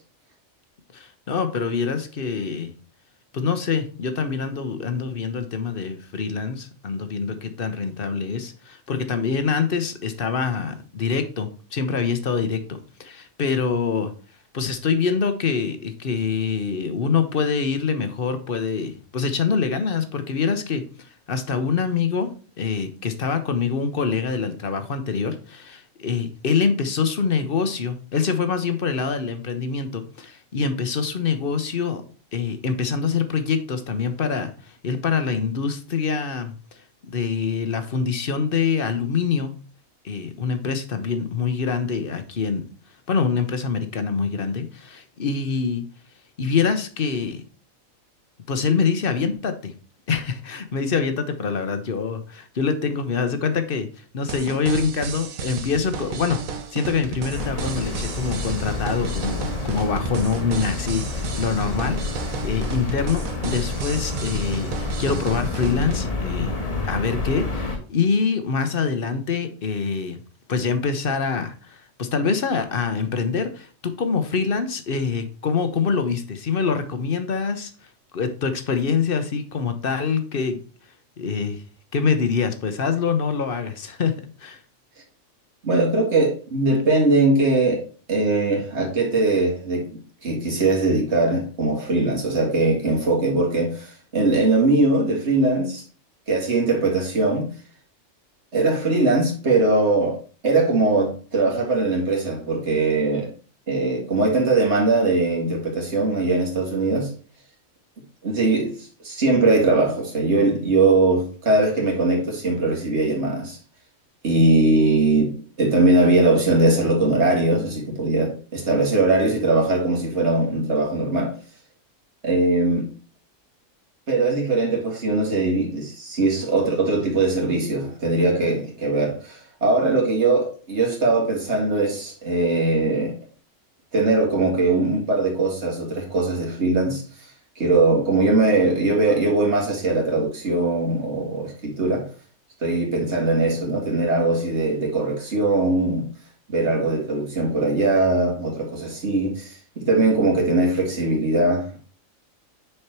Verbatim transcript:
No, pero vieras que, pues no sé, yo también ando, ando viendo el tema de freelance, ando viendo qué tan rentable es, porque también antes estaba directo, siempre había estado directo, pero pues estoy viendo que, que uno puede irle mejor, puede, pues echándole ganas, porque vieras que hasta un amigo eh, que estaba conmigo, un colega del trabajo anterior, eh, él empezó su negocio, él se fue más bien por el lado del emprendimiento y empezó su negocio eh, empezando a hacer proyectos también para él, para la industria de la fundición de aluminio, eh, una empresa también muy grande aquí en, bueno, una empresa americana muy grande. Y, y vieras que, pues él me dice, aviéntate. Me dice aviéntate, pero la verdad yo, yo le tengo miedo. Haz de cuenta que, no sé, yo voy brincando, empiezo, co- bueno, siento que mi primera etapa me la eché como contratado, como, como bajo nómina, así, lo normal, eh, interno. Después eh, quiero probar freelance, eh, a ver qué. Y más adelante, eh, pues ya empezar a, pues tal vez a, a emprender. Tú como freelance, eh, ¿cómo, cómo lo viste? ¿Sí me lo recomiendas? Eh, Tu experiencia así como tal, que, eh, ¿qué me dirías? Pues hazlo o no lo hagas. Bueno, creo que depende en qué, eh, a qué te de- que quisieras dedicar como freelance, o sea, qué, qué enfoque, porque en, en lo mío de freelance, que hacía interpretación, era freelance, pero era como trabajar para la empresa, porque eh, como hay tanta demanda de interpretación allá en Estados Unidos, sí, siempre hay trabajo. O sea, yo, yo cada vez que me conecto siempre recibía llamadas. Y eh, también había la opción de hacerlo con horarios, así que podía establecer horarios y trabajar como si fuera un, un trabajo normal. Eh, pero es diferente pues si uno se divide, si es otro, otro tipo de servicio, tendría que, que ver. Ahora lo que yo, yo he estado pensando es eh, tener como que un par de cosas o tres cosas de freelance. Quiero, como yo me, yo veo, yo voy más hacia la traducción o, o escritura, estoy pensando en eso, ¿no? Tener algo así de, de corrección, ver algo de traducción por allá, otra cosa así, y también como que tener flexibilidad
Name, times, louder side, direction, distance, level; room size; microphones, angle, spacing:
voice 1, 0.9-2.7 3.3-14.1 14.5-22.3 22.6-32.0 32.3-36.5 37.0-39.5 40.0-42.6 43.1-45.9 46.4-47.4 48.5-49.7 50.1-53.9 54.1-56.4 56.7-62.0 62.4-66.5 66.8-70.2 70.5-77.7 78.1-80.6 81.2-81.6 81.9-84.1 84.4-84.6, left 5 dB, 45° left, 0.9 m, -25 dB
sound 1, 54.3-66.0, right 6 dB, 85° right, 1.3 m, -33 dB
sound 2, 57.3-67.8, left 3 dB, 30° left, 1.2 m, -29 dB
voice 2, 85.6-87.8 88.1-89.9 90.2-95.8 96.3-97.5 98.5-100.2 100.4-103.3 103.7-107.1 108.2-113.6 114.2-115.3 115.6-121.3 122.2-122.9 124.1-133.2 133.9-137.0 137.6-142.0 142.6-146.1 146.5-151.8, right 2 dB, 55° right, 2.2 m, -21 dB
6.5 x 4.7 x 4.4 m
omnidirectional pair, 1.4 m